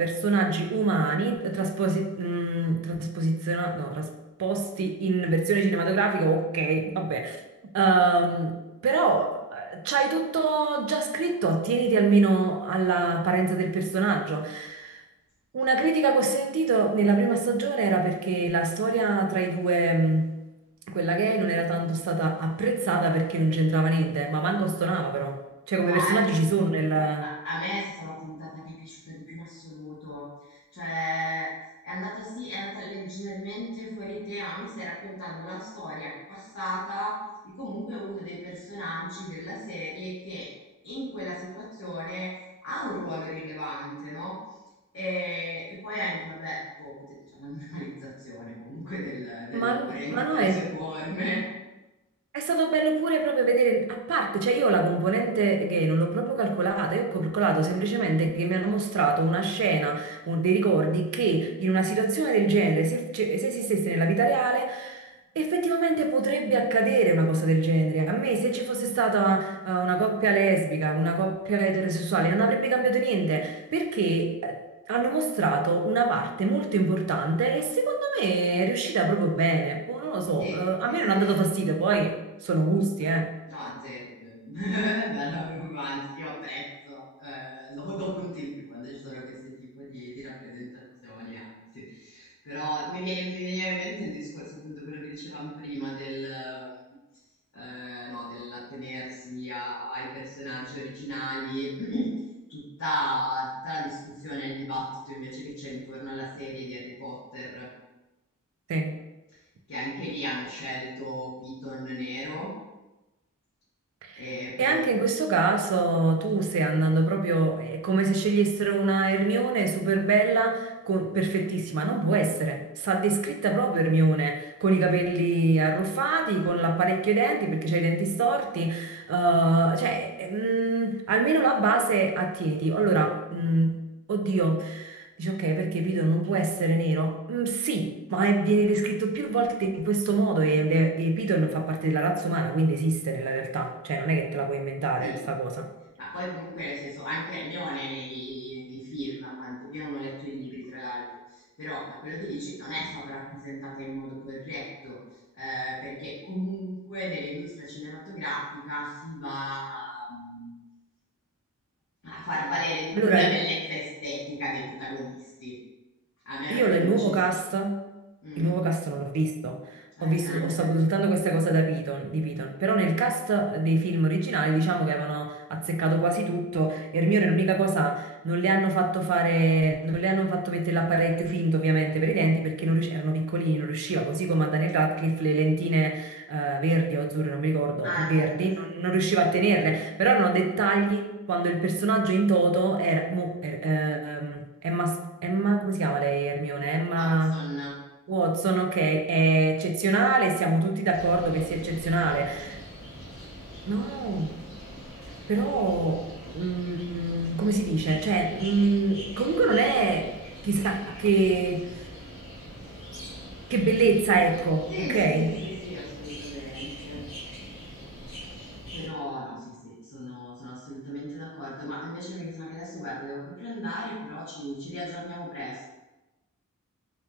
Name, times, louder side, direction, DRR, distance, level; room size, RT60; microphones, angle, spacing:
voice 1, 0.0-4.1 4.4-7.4 7.7-8.5 8.8-15.0 15.5-20.3 20.9-25.4 25.7-27.3 49.5-50.6 52.3-74.6 74.9-82.1 82.4-83.3 108.7-108.9 114.1-114.2 114.6-133.8 134.1-145.7 163.0-163.3 166.5-167.8 168.4-197.4 198.1-202.6 203.7-204.3 205.3-210.1 210.4-211.6 213.5-215.3, right 3 dB, 70° right, 5 dB, 0.3 m, -25 dB
voice 2, 25.8-26.2 27.2-31.5 31.8-37.1 37.4-40.5 40.8-42.3 42.6-44.3 44.9-51.4 80.4-80.6 80.9-81.4 83.5-96.8 97.5-102.1 102.5-107.7 109.7-112.5 114.2-115.0 145.0-145.2 146.0-155.0 155.3-160.5 162.0-165.5 166.3-167.1 168.2-168.6 170.0-170.7 187.8-188.3 196.9-197.8 214.7-217.1 218.2-225.6, equal, 65° left, -8 dB, 0.6 m, -35 dB
sound 1, 200.9-218.9, equal, 15° left, 1.0 m, -42 dB
2.9 x 2.1 x 2.2 m, 1.0 s
head